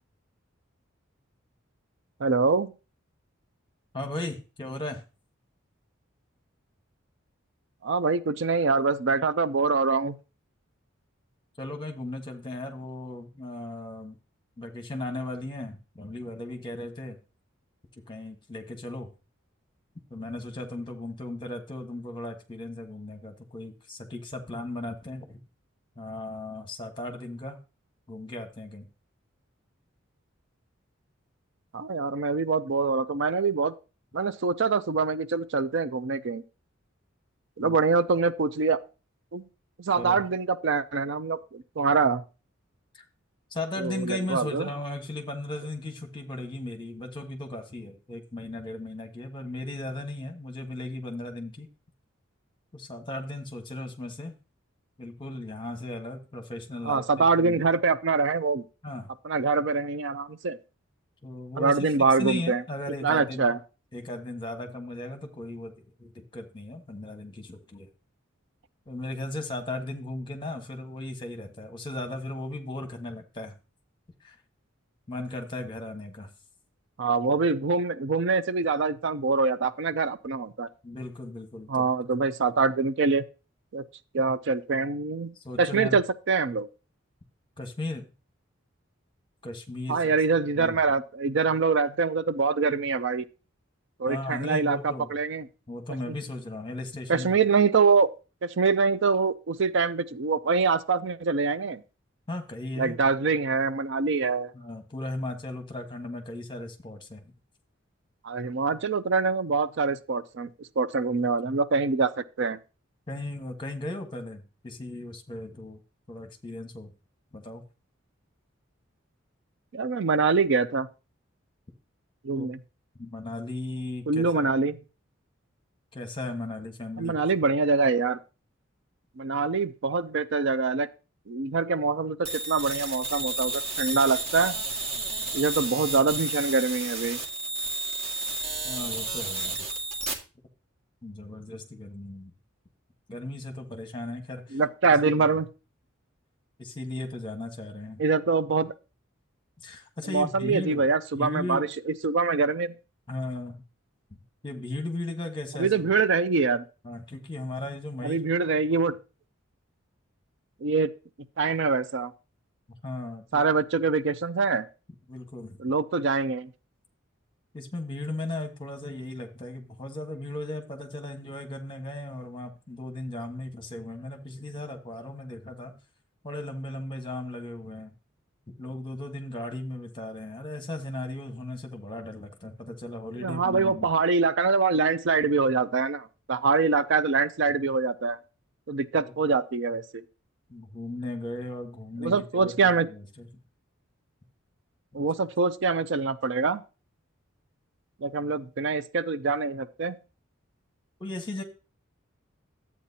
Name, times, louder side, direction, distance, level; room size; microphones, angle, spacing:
voice 1, 2.2-2.7 7.8-10.2 31.7-33.7 34.1-36.4 37.6-38.8 39.3-39.4 39.8-42.2 43.8-44.7 56.8-58.6 59.2-60.6 61.6-62.6 63.0-63.6 77.0-80.7 81.7-83.2 83.7-83.8 84.1-85.3 85.6-86.7 89.9-93.2 94.0-95.5 97.1-98.1 98.4-101.8 102.8-104.5 108.2-112.6 119.7-120.9 122.2-122.6 124.1-124.7 127.0-128.2 129.2-130.9 131.3-132.2 132.5-134.6 135.3-137.2 144.5-145.5 148.0-148.7 150.0-152.7 155.6-156.6 158.0-159.0 160.6-160.9 161.4-162.1 163.3-164.7 165.6-166.5 183.2-188.2 188.7-190.0 192.0-192.9 194.9-196.6 198.0-200.0, right 4 dB, 65° right, 0.5 m, -24 dB
voice 2, 3.9-5.0 11.6-14.2 14.6-17.2 18.1-19.1 20.1-25.4 25.9-27.6 28.1-28.9 37.6-37.8 40.0-40.2 42.9-43.0 43.5-51.7 52.7-54.3 55.0-57.6 58.8-59.1 61.2-61.9 62.2-63.5 63.9-67.9 68.9-73.5 74.2-74.4 75.1-76.3 80.8-81.9 85.3-86.0 87.6-88.1 89.4-90.1 90.6-90.8 94.1-95.1 95.7-97.4 102.3-103.0 104.5-107.2 113.1-115.8 116.1-116.9 117.3-117.6 122.3-122.5 123.0-124.5 125.9-127.2 138.6-139.7 141.0-142.3 143.1-144.6 145.1-145.2 146.6-148.0 149.6-150.8 151.1-151.7 153.1-153.6 154.1-154.2 154.4-155.8 156.8-158.3 162.8-163.4 165.1-165.6 167.5-175.8 176.2-177.9 178.6-183.9 187.5-187.6 189.2-189.3 190.5-193.3 195.0-195.1 201.0-201.4, left 2 dB, 25° left, 1.3 m, -36 dB
sound 1, 132.3-140.1, right 3 dB, 30° right, 1.7 m, -32 dB
11.5 x 8.4 x 2.8 m
head